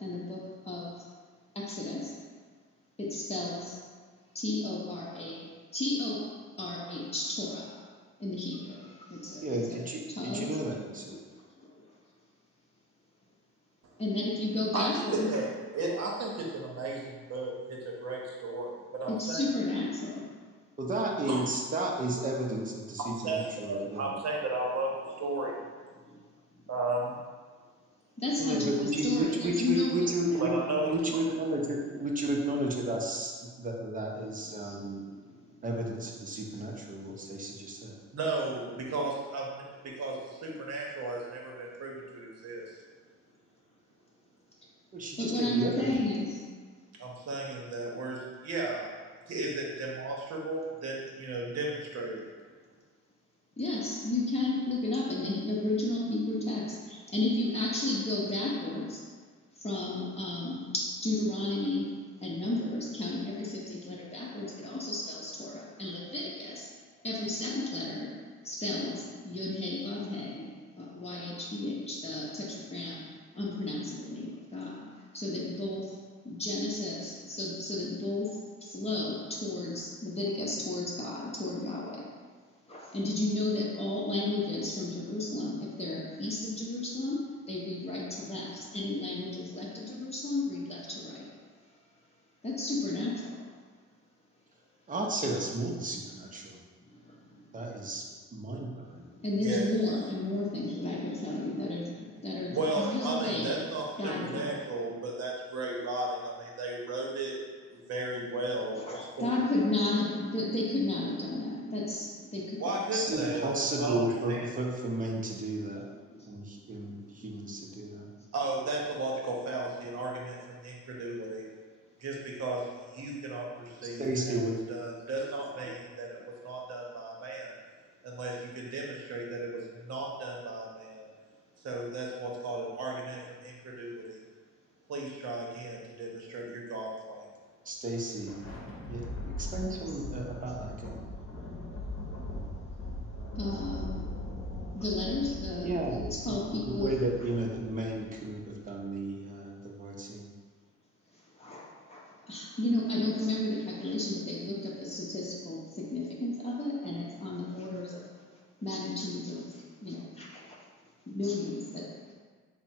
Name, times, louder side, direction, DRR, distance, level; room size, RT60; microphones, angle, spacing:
voice 1, 0.0-1.0 1.6-2.1 3.0-3.8 4.3-7.8 8.2-9.8 10.1-10.6 11.6-11.7 14.0-15.4 19.1-20.3 23.4-23.5 24.0-24.2 26.1-26.2 28.2-30.4 31.1-31.2 34.4-35.2 36.3-36.4 45.2-46.4 53.6-59.0 59.6-61.9 62.2-66.7 67.0-68.2 68.4-70.5 70.8-73.1 73.4-74.9 75.1-76.0 76.2-82.1 82.7-91.3 92.4-93.5 97.1-97.2 98.1-98.2 99.2-103.7 104.0-104.6 108.8-113.2 115.9-116.0 117.2-117.3 119.1-119.2 139.7-140.0 143.4-144.0 144.7-147.1 151.4-152.0 152.3-158.1 158.6-160.6 161.1-162.1, left 2 dB, 20° left, -4 dB, 0.7 m, -33 dB
voice 2, 9.4-11.2 20.8-24.1 28.4-33.3 33.6-35.0 35.6-38.0 44.9-46.0 94.9-96.6 97.5-98.0 98.3-99.1 112.9-115.8 116.3-118.1 124.0-124.6 137.6-138.3 138.9-141.0 145.6-150.3, right 1 dB, 25° right, 0 dB, 0.6 m, -33 dB
voice 3, 14.7-19.4 21.3-21.4 23.2-24.9 25.2-25.6 26.7-27.1 30.4-30.9 31.2-31.3 38.1-42.8 47.0-48.9 49.3-52.2 99.4-99.7 102.5-107.4 107.7-109.3 112.6-114.5 118.3-121.4 122.0-127.5 128.0-131.0 131.6-134.2 134.9-137.3, right 2 dB, 55° right, -1 dB, 0.9 m, -35 dB
Thunder, 138.0-148.6, left 1 dB, 50° left, 0.9 m, -40 dB
3.4 x 2.1 x 4.2 m, 1.5 s
cardioid pair, 90°, 30 cm